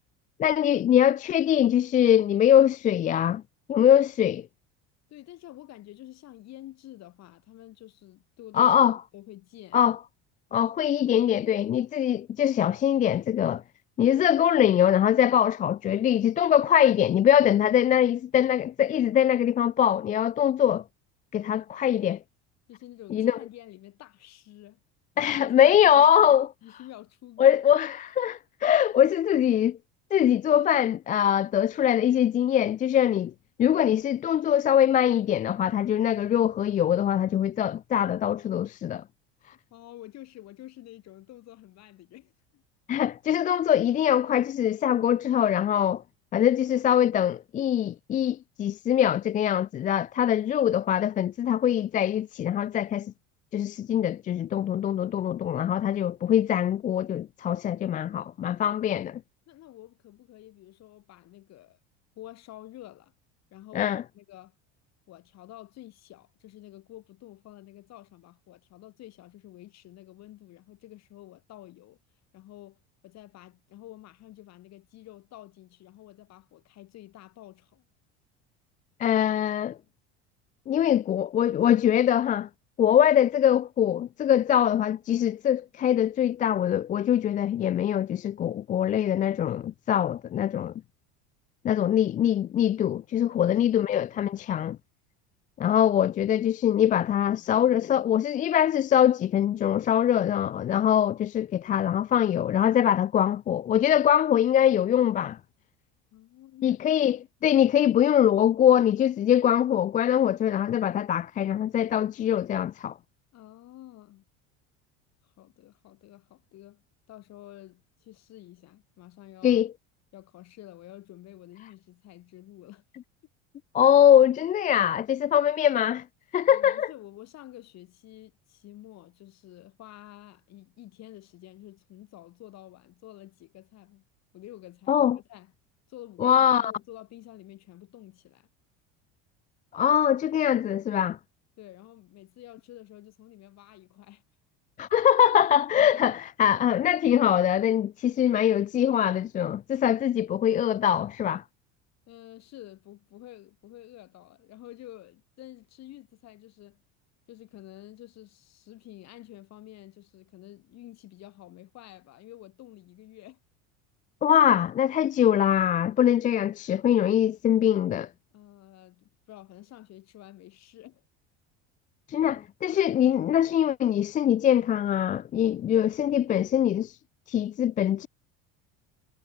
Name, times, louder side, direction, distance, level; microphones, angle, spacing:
voice 1, 0.4-3.4 3.7-4.5 8.5-9.0 9.7-10.0 10.5-13.6 14.0-20.8 21.3-22.2 23.1-23.4 25.2-26.5 27.4-29.8 30.1-33.3 33.6-39.0 42.9-46.0 46.3-53.1 53.5-59.2 63.7-64.0 79.0-79.8 80.7-82.5 82.8-90.7 91.6-94.8 95.6-105.4 106.6-112.9 119.4-119.7 123.7-126.0 126.3-126.9 134.9-135.2 136.2-136.7 139.7-141.2 144.8-151.4 164.2-168.1 172.1-176.9 177.3-178.1, left 10 dB, 25° left, 0.4 m, -23 dB
voice 2, 5.1-8.9 9.1-9.8 21.5-21.6 22.7-24.8 25.3-25.5 25.8-27.6 39.7-42.6 59.5-61.8 62.1-63.1 63.5-64.5 65.1-72.0 72.3-77.8 106.1-106.7 113.3-114.2 115.2-116.8 117.1-119.7 120.1-122.8 126.4-134.0 134.3-135.5 135.9-138.5 141.6-144.2 152.1-156.8 157.3-163.4 168.3-171.0, left 15 dB, 50° left, 5.7 m, -49 dB
supercardioid pair, 115°, 33 cm